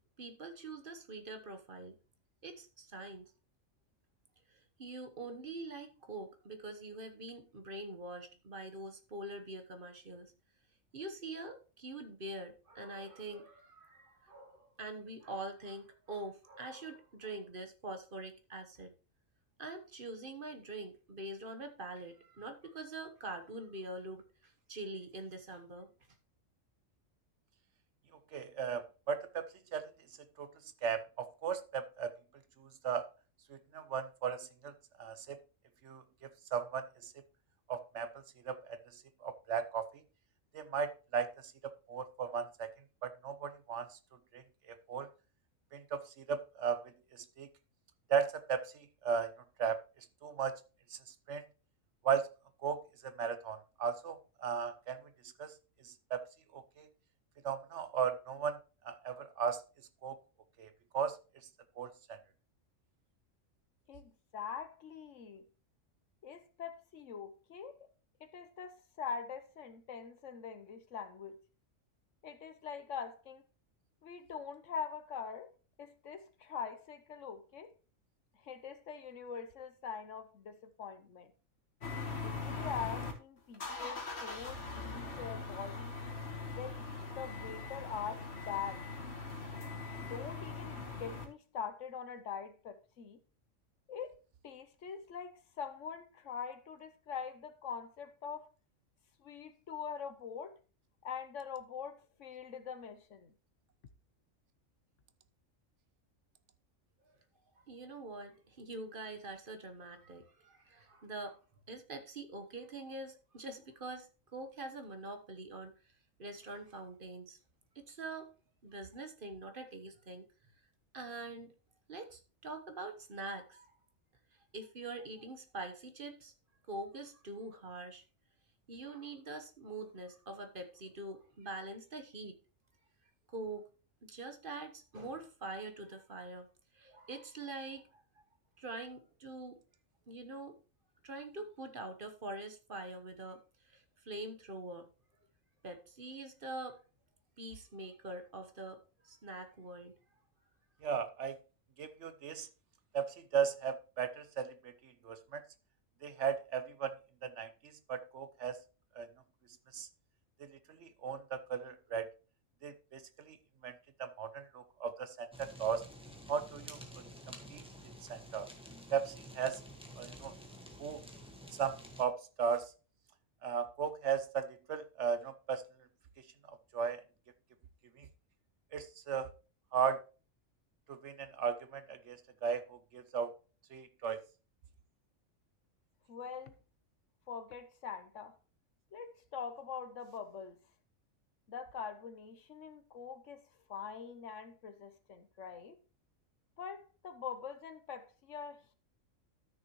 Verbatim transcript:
People choose the sweeter profile. It's science. You only like Coke because you have been brainwashed by those polar bear commercials. You see a cute bear, and I think, and we all think, oh, I should drink this phosphoric acid. I'm choosing my drink based on my palate, not because a cartoon bear looked chilly in December. Okay, uh, but the Pepsi challenge is a total scam. Of course, pep, uh, people choose the sweetener one for a single uh, sip. If you give someone a sip of maple syrup and a sip of black coffee, they might like the syrup more for one second, but nobody wants to drink a whole pint of syrup uh, with a stick. That's a Pepsi uh, you know, trap. It's too much. It's a sprint, while Coke is a marathon. Also, uh, can we discuss is Pepsi okay phenomena or no one uh, ever asked is Coke okay because it's the gold standard. Exactly. Is Pepsi okay? It is the saddest sentence in the English language. It is like asking, we don't have a car. Is this tricycle okay? It is the universal sign of disappointment. If we are seeing people so change their body, then the waiter asks back. Don't even get me started on a diet Pepsi. It tastes like someone tried to describe the concept of sweet to a robot and the robot failed the mission. You know what? You guys are so dramatic. The is Pepsi okay thing is just because Coke has a monopoly on restaurant fountains. It's a business thing, not a taste thing. And let's talk about snacks. If you are eating spicy chips, Coke is too harsh. You need the smoothness of a Pepsi to balance the heat. Coke just adds more fire to the fire. It's like trying to, you know, trying to put out a forest fire with a flamethrower. Pepsi is the peacemaker of the snack world. Yeah, I give you this. Pepsi does have better celebrity endorsements. They had everyone in the nineties, but Coke has uh, you know, Christmas. They literally own the color red. They basically invented the modern look of the Santa Claus. How do you compete with Santa? Pepsi has, uh, you know, who some pop stars. Uh, Coke has the literal, uh, you know, personification of joy and gift gift giving. It's uh, hard to win an argument against a guy who gives out three toys. Well, forget Santa. Let's talk about the bubbles. The carbonation in Coke is fine and persistent, right? But the bubbles in Pepsi are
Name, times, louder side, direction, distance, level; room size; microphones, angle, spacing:
voice 1, 0.2-2.0 2.4-3.3 4.5-10.3 10.9-18.9 19.6-25.9 107.6-111.4 111.7-115.7 116.2-117.4 117.7-118.3 118.6-120.3 120.9-121.5 121.9-123.7 124.5-126.3 126.7-128.0 128.7-132.4 133.3-133.6 134.0-136.5 136.7-138.0 138.6-139.6 140.1-140.6 141.0-144.9 145.6-146.8 147.4-149.9, right 2 dB, 45° right, 1.2 m, -45 dB
voice 2, 28.3-29.5 29.7-29.9 30.4-30.5 30.8-32.1 32.8-33.1 33.5-34.7 35.0-35.4 35.8-36.0 36.5-37.1 37.7-38.1 38.5-38.8 39.2-39.9 40.5-41.3 41.6-42.7 43.0-43.9 44.3-44.4 44.9-45.1 45.7-46.0 46.3-46.8 47.1-47.5 48.1-49.3 49.6-49.8 50.2-50.5 50.9-51.0 51.3-51.4 52.0-52.3 52.6-55.0 55.4-55.5 55.8-56.2 56.5-56.9 57.4-58.6 58.8-59.6 60.0-60.2 60.6-60.7 60.9-61.2 61.8-62.2 150.8-151.4 151.8-152.5 152.9-154.7 155.0-155.4 156.0-156.9 157.2-157.5 157.9-158.6 159.0-159.1 159.7-159.9 160.8-162.1 162.6-163.0 163.3-163.4 163.6-165.8 166.3-166.8 167.5-167.6 168.1-168.5 168.9-169.6 170.0-170.3 170.8-171.0 171.6-172.7 173.4-175.6 176.7-177.0 178.0-178.1 178.7-179.3 179.7-180.0 180.9-183.3 183.7-184.2, right 7 dB, 70° right, 1.0 m, -36 dB
voice 3, 63.9-65.4 66.2-67.9 68.2-71.4 72.2-73.4 74.0-75.5 75.8-77.7 78.4-81.3 82.2-86.0 86.5-88.9 90.0-93.2 93.9-94.2 94.4-98.5 99.2-100.5 101.0-103.3 186.1-186.5 187.3-188.3 188.9-190.6 191.5-193.4 193.7-195.8 196.6-198.8, left 7 dB, 70° left, 1.2 m, -43 dB
sound 1, 81.8-83.1 83.5-91.2, left 4 dB, 55° left, 1.6 m, -41 dB
Fire, 165.3-172.0, equal, 5° right, 1.4 m, -51 dB
12.5 x 6.6 x 3.0 m
omnidirectional pair, 1.3 m